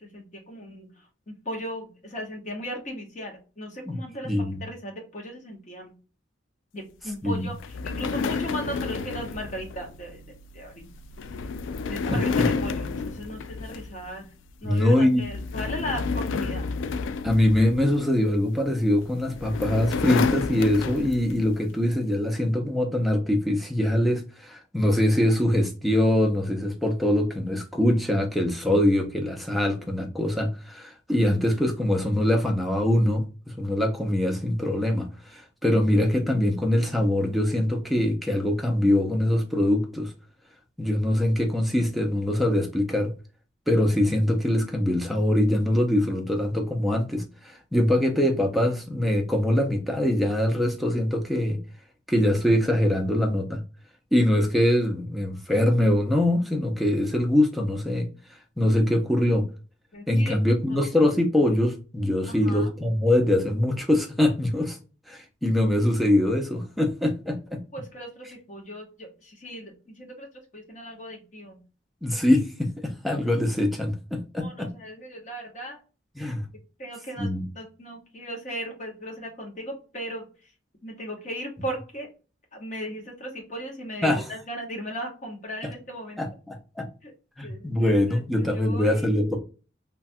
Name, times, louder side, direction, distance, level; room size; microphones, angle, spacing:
voice 1, 0.0-0.9 1.3-4.3 4.6-5.9 6.7-10.2 10.5-10.9 11.9-14.3 14.6-16.7 59.9-60.8 62.3-62.7 67.7-70.3 70.5-71.6 74.4-75.8 76.8-77.3 77.5-80.3 80.8-82.1 82.5-86.2 87.0-87.1 87.4-87.9 88.4-89.0, equal, 40° left, 1.0 m, -37 dB
voice 2, 4.2-4.6 7.2-7.4 12.1-12.5 14.6-15.3 17.2-40.1 40.8-43.1 43.7-51.6 52.1-53.6 54.1-58.1 58.6-59.5 60.1-64.8 65.1-67.6 72.0-74.7 76.2-76.5 77.2-77.4 84.0-84.3 85.6-85.7 86.2-86.9 87.4-89.4, left 1 dB, ahead, 0.4 m, -23 dB
sound 1, 7.6-14.1 14.5-14.8 15.2-18.2 19.0-21.5, left 4 dB, 80° left, 0.3 m, -30 dB
3.2 x 2.2 x 2.6 m
head